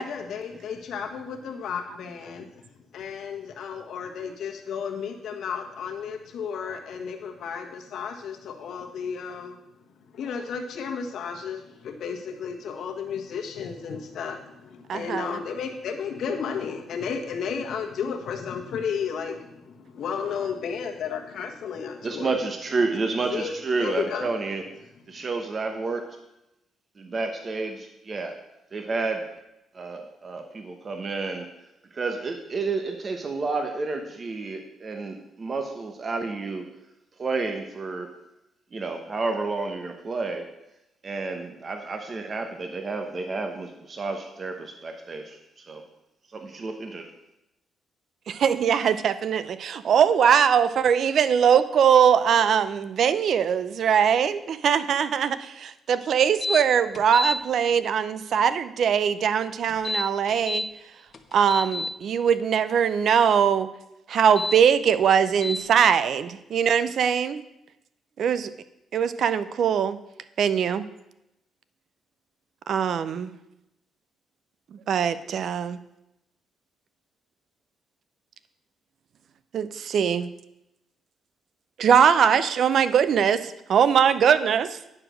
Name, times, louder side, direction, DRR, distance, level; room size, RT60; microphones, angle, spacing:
voice 1, 0.0-2.5 2.9-9.5 10.1-22.3 23.3-23.5 23.8-24.3, left 6 dB, 70° left, 2 dB, 1.3 m, -33 dB
voice 2, 14.9-15.4 48.3-60.7 61.3-63.7 64.1-67.4 68.2-68.5 68.9-70.0 70.4-70.9 72.7-73.3 74.7-75.8 79.5-80.3 81.8-84.8, right 8 dB, 65° right, 14 dB, 0.5 m, -21 dB
voice 3, 22.0-24.6 25.1-26.2 27.0-28.4 28.7-29.3 29.7-31.5 31.9-36.6 37.2-38.1 38.7-40.5 41.0-45.8 46.3-47.1, right 3 dB, 40° right, 5 dB, 0.9 m, -30 dB
sound 1, 56.4-56.6 56.9-57.4 59.7-60.6 61.1-61.9 64.2-64.5 65.4-65.6, left 2 dB, 40° left, 1.0 m, -28 dB
9.8 x 4.9 x 6.3 m, 0.89 s
cardioid pair, 90°, 0 cm